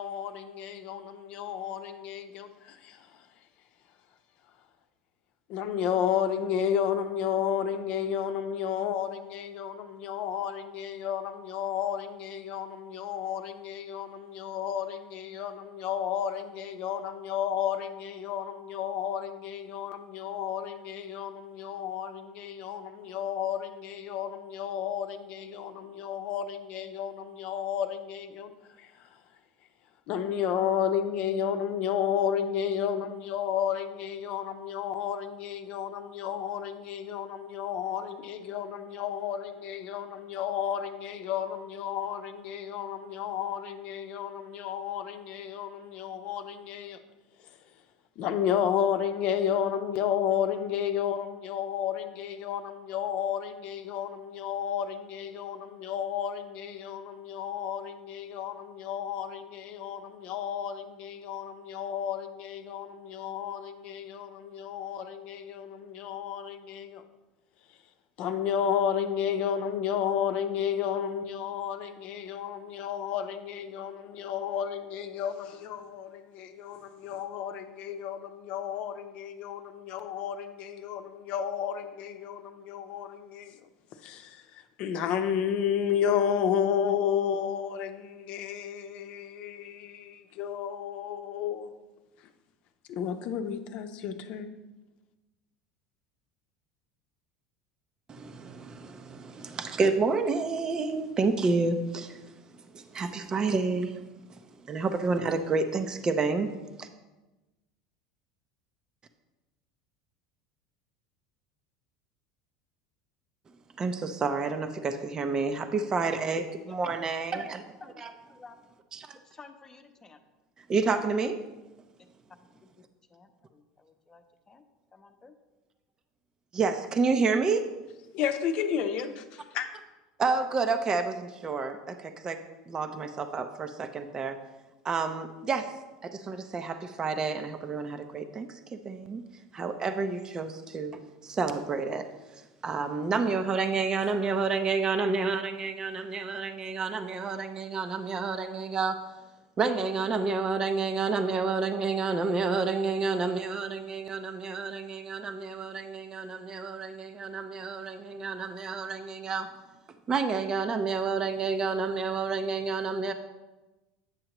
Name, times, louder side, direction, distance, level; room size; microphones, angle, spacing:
voice 1, 0.0-3.3 5.5-28.5 28.8-29.1 30.1-47.0 47.4-47.6 48.2-67.0 68.2-83.6 84.0-91.7 92.9-94.5 128.1-129.7, left 8 dB, 60° left, 0.7 m, -32 dB
voice 2, 98.1-104.0 104.3-106.9 113.8-117.6 118.0-118.1 118.9-119.2 120.6-121.4 126.5-127.7 130.2-134.4 134.8-139.2 139.5-149.0 149.6-159.5 160.1-163.1, right 4 dB, 30° right, 0.6 m, -30 dB
voice 3, 117.8-118.6 119.2-120.2 122.3-122.8 123.1-124.6 124.9-125.4, left 4 dB, 25° left, 0.8 m, -53 dB
9.0 x 6.3 x 3.0 m
hypercardioid pair, 90°, 2 cm